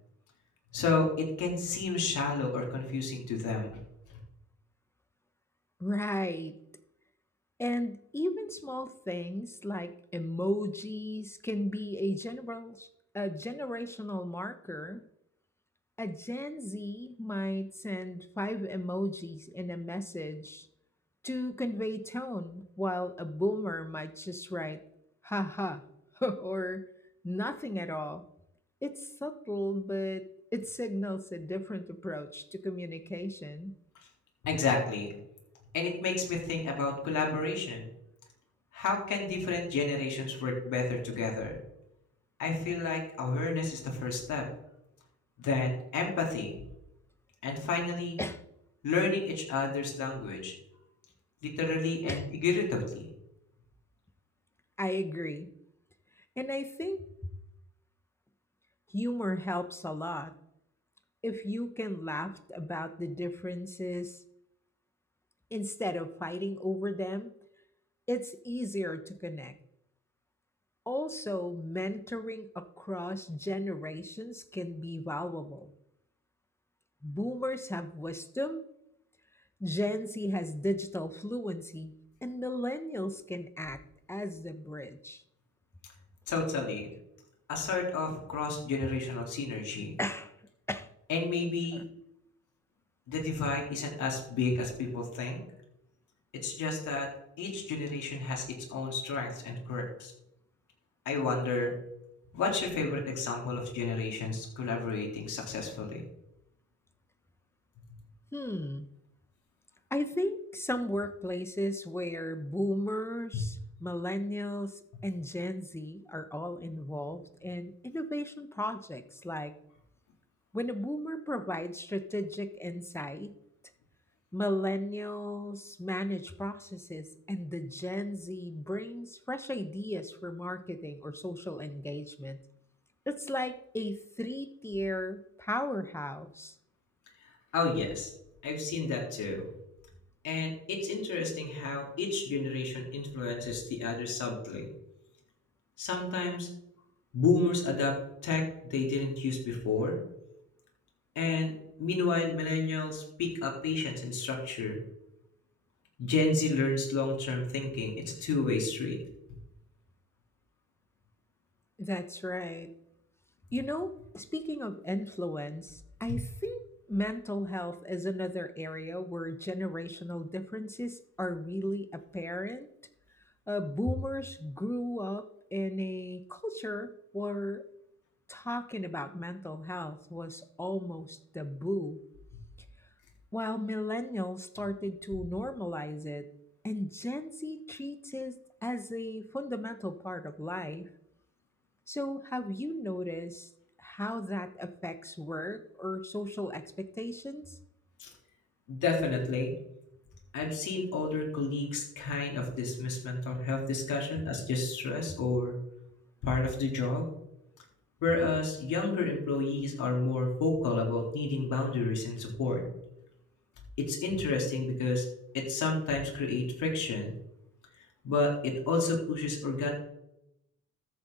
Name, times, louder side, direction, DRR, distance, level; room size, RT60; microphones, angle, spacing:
voice 1, 0.7-3.8 34.4-35.1 35.7-37.9 38.7-41.6 42.4-44.4 45.4-46.6 47.4-48.2 48.8-50.5 51.4-53.1 86.3-86.9 87.5-89.9 91.1-91.8 93.1-95.4 96.4-97.1 97.4-98.4 98.7-100.1 101.1-101.7 102.3-106.0 113.3-113.4 137.5-138.1 138.4-139.5 140.2-144.7 145.8-146.5 147.1-148.0 148.2-150.0 151.2-151.5 151.8-154.8 156.0-159.0 198.0-198.1 198.7-199.5 200.3-205.5 206.2-207.1 208.0-212.6 213.8-215.1 215.3-217.1 218.0-219.7, left 3 dB, 80° left, 0 dB, 3.9 m, -31 dB
voice 2, 5.8-6.6 7.6-12.9 13.1-15.0 16.0-20.7 21.2-24.8 25.2-25.8 26.1-26.9 27.2-28.2 28.8-30.3 30.5-33.7 48.2-48.4 52.1-52.2 54.8-55.5 56.2-57.0 58.9-60.3 61.2-64.2 65.5-67.4 68.1-69.5 70.9-75.7 77.0-78.6 79.6-81.9 82.2-83.8 84.1-85.2 90.0-90.4 90.7-90.9 91.7-91.9 108.3-108.9 109.9-119.5 120.5-123.4 124.3-132.4 133.1-136.6 161.8-162.7 163.5-172.7 173.5-177.6 178.3-182.0 183.3-186.3 186.6-188.3 188.6-190.9 191.9-193.5 193.8-197.6, left 1 dB, 10° left, 10 dB, 1.1 m, -35 dB
14.0 x 8.0 x 4.1 m, 0.80 s
cardioid pair, 90°, 30 cm